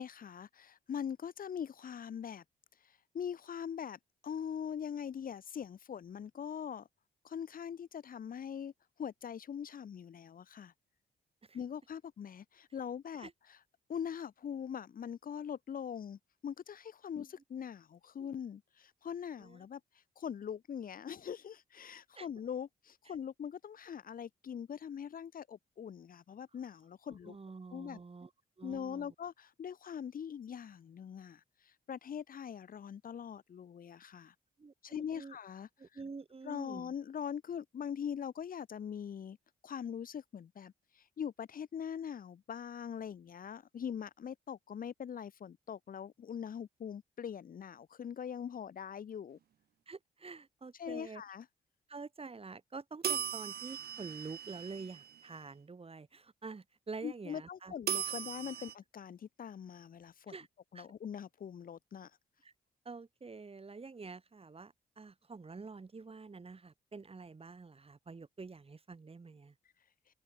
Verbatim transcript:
คะมันก็จะมีความแบบมีความแบบเออยังไงดีอะเสียงฝนมันก็ค่อนข้างที่จะทำให้หัวใจชุ่มฉ่ำอยู่แล้วอะค่ะนึกออกภาพออกไหมแล้วแบบอุณหภูมิอะมันก็ลดลงมันก็จะให้ความรู้สึกหนาวขึ้นพอหนาวแล้วแบบขนลุกอย่างเงี้ยขนลุกขนลุกมันก็ต้องหาอะไรกินเพื่อทำให้ร่างกายอบอุ่นค่ะเพราะแบบหนาวแล้วขนลุกอ๋มันต้องแบบ อเนาะแล้วก็ด้วยความที่อีกอย่างหนึ่งอะประเทศไทยอะร้อนตลอดเลยอะค่ะใช่ไหมคะอืร้อมนๆร้อนคือบางทีเราก็อยากจะมีความรู้สึกเหมือนแบบอยู่ประเทศหน้าหนาวบ้างอะไรอย่างเงี้ยหิมะไม่ตกก็ไม่เป็นไรฝนตกแล้วอุณหภูมิเปลี่ยนหนาวขึ้นก็ยังพอได้อยู่โอเค ใช่ไหมคะเข้าใจแล้วก็ต้องเป็นตอนที่ขนลุกแล้วเลยอยากทานด้วยอาแล้วอย่างเงี้ยจริงๆไม่ต้องขนค่ะลุกก็ได้มันเป็นอาการที่ตามมาเวลาฝนตกแล้วอุณหภูมิลดน่ะ โอเคแล้วอย่างเงี้ยค่ะว่าอ่าของร้อนๆที่ว่านั้นน่ะค่ะเป็นอะไรบ้างเหรอคะพอยกตัวอย่างให้ฟังได้ไหมอะ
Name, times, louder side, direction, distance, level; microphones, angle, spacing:
voice 1, 0.0-2.4 3.1-6.9 7.2-8.7 9.0-10.7 11.5-13.6 13.9-19.8 20.2-27.4 27.7-28.0 28.6-34.3 34.8-35.7 36.4-39.4 39.6-49.4 50.8-51.5 57.0-60.3 60.7-62.1, left 8 dB, 60° left, 1.3 m, -42 dB
voice 2, 27.2-28.3 28.6-29.1 34.6-35.4 35.8-36.9 49.9-51.2 51.9-57.7 58.1-58.2 60.3-60.5 60.7-60.9 62.4-62.5 62.9-69.5, right 4 dB, 35° right, 3.9 m, -47 dB
sound 1, 53.0-55.3 57.9-58.7, right 10 dB, 70° right, 1.2 m, -38 dB
cardioid pair, 70°, 17 cm